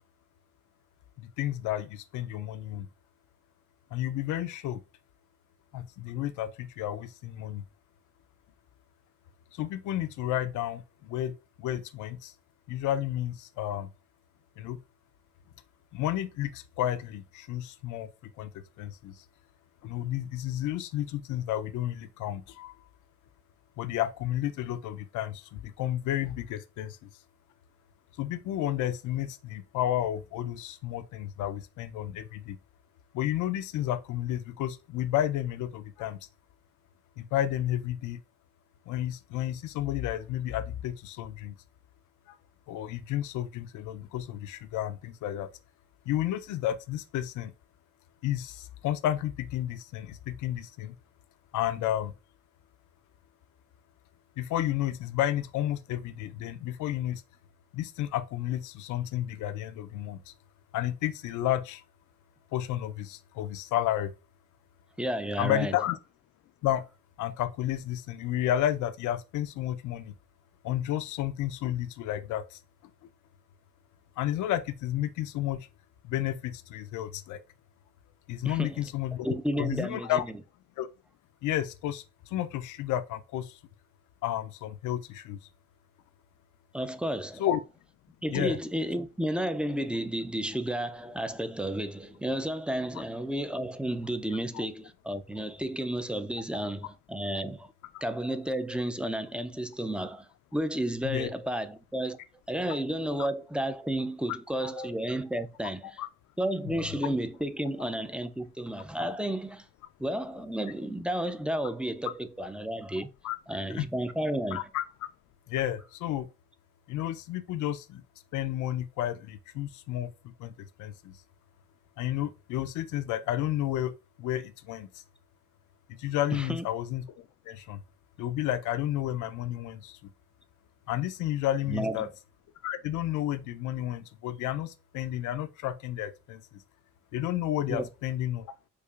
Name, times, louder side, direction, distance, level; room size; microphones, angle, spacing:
voice 1, 1.2-2.9 3.9-4.8 5.7-7.6 9.5-12.3 12.7-13.9 14.6-14.8 15.9-18.1 18.4-19.2 19.8-22.7 23.8-27.0 28.2-32.6 33.1-36.2 37.2-38.2 38.9-41.5 42.3-42.4 42.7-45.5 46.1-47.5 48.2-50.9 51.5-52.1 54.4-57.2 57.7-60.3 60.7-61.8 62.5-64.1 65.4-66.0 66.6-66.8 67.2-70.1 70.6-72.6 74.2-75.7 76.0-77.4 78.3-79.3 79.6-80.2 80.8-80.9 81.4-83.6 84.2-85.4 87.4-87.6 88.3-88.6 94.5-94.7 96.5-96.6 101.0-101.3 104.6-104.9 106.0-106.1 106.7-106.8 113.2-113.4 113.8-113.9 114.5-115.1 115.5-116.3 116.9-118.0 118.3-120.1 120.4-120.5 120.8-121.1 122.0-123.9 124.2-124.9 125.9-127.0 127.5-127.8 128.2-130.0 130.9-132.1 132.6-136.4 137.1-138.5, left 12 dB, 80° left, 0.5 m, -31 dB
voice 2, 65.0-65.7 78.4-78.9 79.2-80.2 86.7-87.4 88.2-97.7 98.0-102.2 102.5-106.0 106.4-109.7 110.0-113.1 113.5-114.6 126.3-126.6 131.7-132.1 137.7-137.9, right 1 dB, 5° right, 0.3 m, -32 dB
4.7 x 2.4 x 2.4 m
cardioid pair, 90°, 30 cm